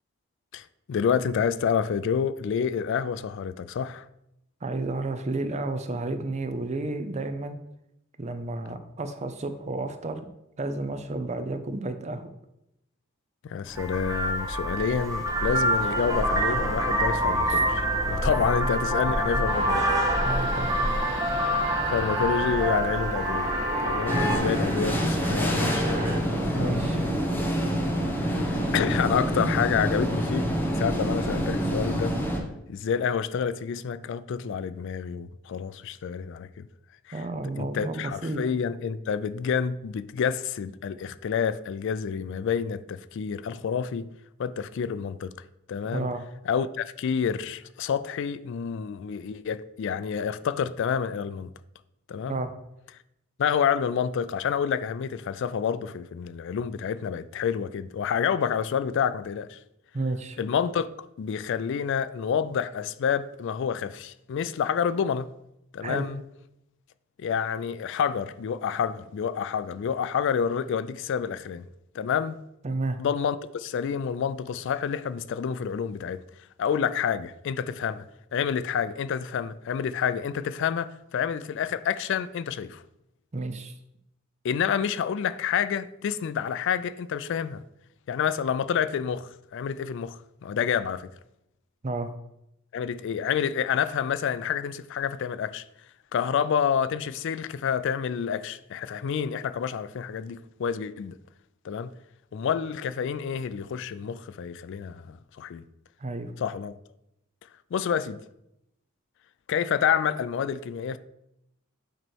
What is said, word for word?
دلوقتي انت عايز تعرف يا جو ليه القهوة سهرتك، صح؟ عايز أعرف ليه القهوة سهرتني، وليه دايما لما أصحى الصبح وأفطر لازم أشرب بعديها كوباية قهوة. يا سلام، سؤالين لازم أن يجاوبك عليهم واحد دارس في الفارماكولوجي، وطبعا انت هتسألني عن ايه فارماكولوجي. أه طبعا. فارماكولوجي يعني علم الأدوية، تمام؟ ازاي الأدوية بتتصنع وماشية ازاي. ماشي. انا اكتر حاجة عجبتني فيك من ساعة لما انا سألتك السؤال ده، ازاي القهوة اشتغلت في جسمك او بتطلع لدماغي وخلاص واشتغلت على كده. آه انت الموضوع بسيط. حرفيا انت بتجن بتجسد الاختلاف الجذري ما بين التفكير الخرافي والتفكير المنطقي، تمام؟ آه او تفكير سطحي، م- ي- يعني يفتقر تماما الى المنطق، تمام. آه ما هو علم المنطق؟ عشان اقول لك اهميه الفلسفه برضه في في إن العلوم بتاعتنا بقت حلوه كده، وهجاوبك على السؤال بتاعك ما تقلقش. ماشي. المنطق بيخلينا نوضح اسباب ما هو خفي، مثل حجر الضمنه، حلو. تمام. يعني حجر بيوقع حجر بيوقع حجر بيوقع حجر يور- يوديك السبب الاخراني، تمام. ده تمام. المنطق السليم والمنطق الصحيح اللي احنا بنستخدمه في العلوم بتاعتنا. اقول لك حاجه انت تفهمها، عملت حاجه انت تفهمها، عملت حاجه انت تفهمها، فعملت في الاخر اكشن انت شايفه. ماشي. انما مش هقول لك حاجه تسند على حاجه انت مش فاهمها. يعني مثلا لما طلعت للمخ عملت ايه في المخ؟ ما هو ده جاب على فكره. آه عملت ايه عملت ايه انا افهم مثلا ان حاجه تمسك في حاجه فتعمل اكشن، كهرباء تمشي في سلك فتعمل اكشن. احنا فاهمين، احنا كبشر عارفين الحاجات دي كويس جدا، تمام. امال الكافيين ايه اللي يخش المخ فيخلينا صاحيين؟ أيوه. صح ولا غلط؟ بص بقى يا سيدي، كيف تعمل المواد الكيميائيه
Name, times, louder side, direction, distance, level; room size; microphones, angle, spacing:
voice 1, 0.5-4.1 13.4-19.9 21.9-23.6 23.8-26.1 26.4-26.9 28.2-30.5 30.7-32.2 32.7-36.7 37.1-37.2 37.6-44.1 44.4-45.3 45.7-46.1 46.5-51.5 52.1-52.4 53.4-59.6 60.4-65.3 65.7-66.2 67.2-71.7 71.9-72.4 73.0-76.2 76.6-78.0 78.3-82.8 84.4-87.6 88.1-91.1 92.7-95.6 96.1-101.2 101.6-101.9 102.3-105.6 106.4-106.7 107.7-108.2 109.5-111.0, left 7 dB, 65° left, 0.3 m, -28 dB
voice 2, 4.6-7.6 8.2-10.3 10.6-12.3 17.5-17.6 18.2-18.4 20.2-20.8 26.5-27.1 37.1-38.4 45.8-46.3 52.3-52.5 59.9-60.4 65.8-66.1 72.6-73.0 83.3-83.7 91.8-92.1 106.0-106.3, right 2 dB, 35° right, 0.5 m, -31 dB
Vehicle horn car horn honking, 13.7-24.4, right 1 dB, 15° right, 0.9 m, -26 dB
sound 1, 19.5-26.2, right 1 dB, 55° right, 1.4 m, -34 dB
sound 2, 24.1-32.4, equal, 10° left, 0.8 m, -26 dB
9.0 x 3.1 x 4.4 m
head